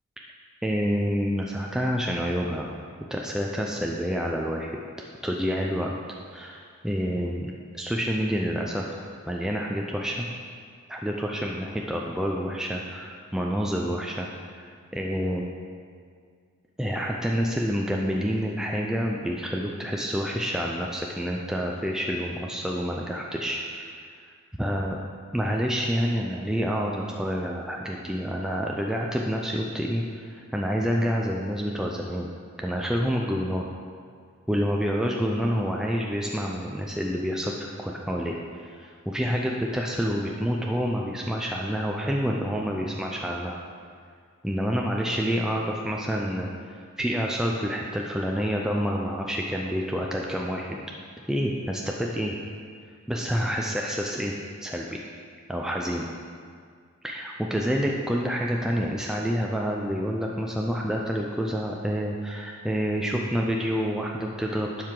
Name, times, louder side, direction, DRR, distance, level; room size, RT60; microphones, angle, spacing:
voice 1, 0.6-2.7 3.1-4.8 5.2-5.9 6.3-6.6 6.8-9.0 9.3-10.3 10.9-14.3 14.5-15.5 16.8-24.0 24.6-25.0 25.3-32.3 32.6-33.7 34.5-43.6 44.4-50.8 51.3-52.4 53.1-54.3 54.6-55.0 55.5-56.1 57.0-64.8, equal, 5° right, -1 dB, 0.4 m, -28 dB
12.0 x 4.7 x 3.7 m, 2.1 s
head